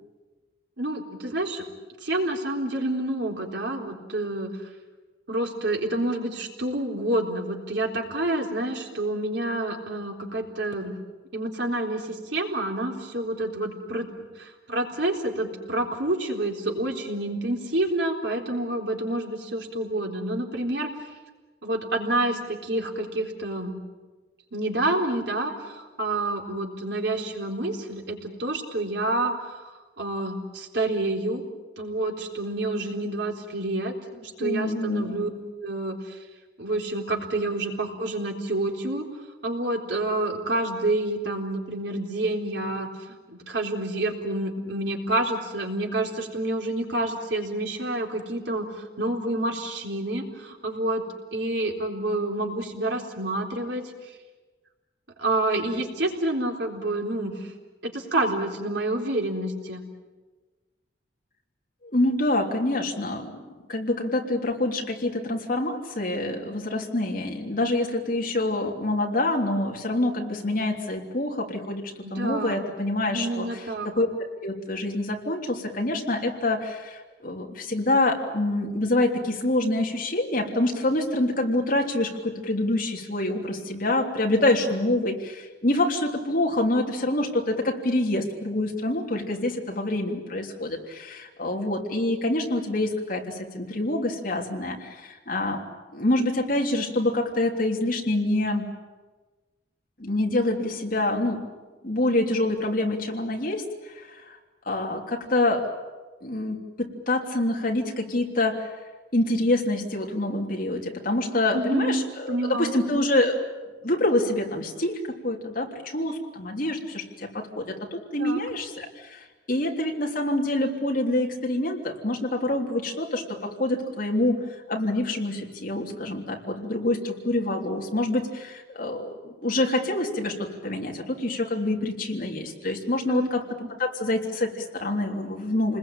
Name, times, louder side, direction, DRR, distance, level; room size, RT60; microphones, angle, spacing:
voice 1, 0.8-1.6 2.0-4.5 5.3-10.9 11.3-14.1 14.4-20.9 21.6-23.8 24.5-29.6 30.0-31.4 31.8-35.3 35.6-36.2 36.6-39.0 39.4-42.9 43.3-51.0 51.3-53.8 55.2-57.3 57.8-59.8 72.0-72.6 73.1-73.9 111.5-112.7 118.2-118.4 133.1-133.3, right 1 dB, 85° right, 1 dB, 3.9 m, -28 dB
voice 2, 34.4-35.2 61.8-63.4 63.7-73.5 73.8-74.1 74.4-95.6 95.9-98.7 100.0-101.4 101.8-104.4 104.6-105.7 106.2-108.7 109.1-113.3 113.8-117.6 117.9-124.4 124.7-133.4 133.8-135.8, left 1 dB, 50° left, 1 dB, 3.3 m, -26 dB
29.0 x 20.5 x 8.9 m, 1.3 s
head